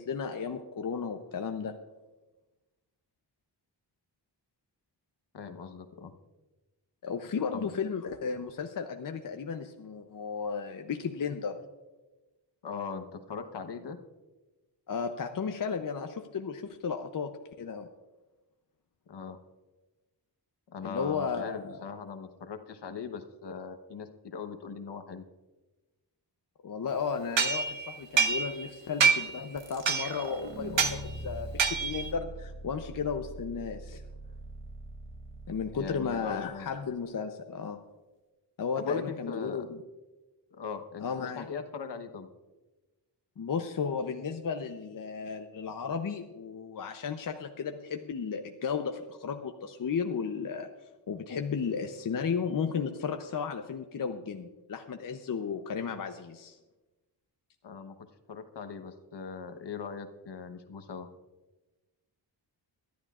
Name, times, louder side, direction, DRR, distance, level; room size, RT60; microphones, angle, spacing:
voice 1, 0.0-1.7 7.0-11.6 14.9-17.3 17.6-17.9 20.8-21.8 26.6-34.0 35.5-37.8 38.6-39.8 41.0-41.5 43.4-50.7 51.1-56.6, left 6 dB, 50° left, 6 dB, 0.7 m, -34 dB
voice 2, 5.3-6.1 7.5-7.7 12.6-14.0 19.1-19.4 20.7-25.2 35.7-36.7 38.8-39.7 40.5-42.3 57.6-61.1, left 5 dB, 70° left, 7 dB, 1.1 m, -40 dB
sound 1, 27.4-28.7 29.0-29.4 29.9-30.3 30.8-31.0 31.6-32.1, right 6 dB, 90° right, 1.0 m, -26 dB
sound 2, 29.5-36.8, right 1 dB, 30° right, 1.5 m, -43 dB
23.0 x 11.5 x 2.4 m, 1.1 s
wide cardioid pair, 170°, 43 cm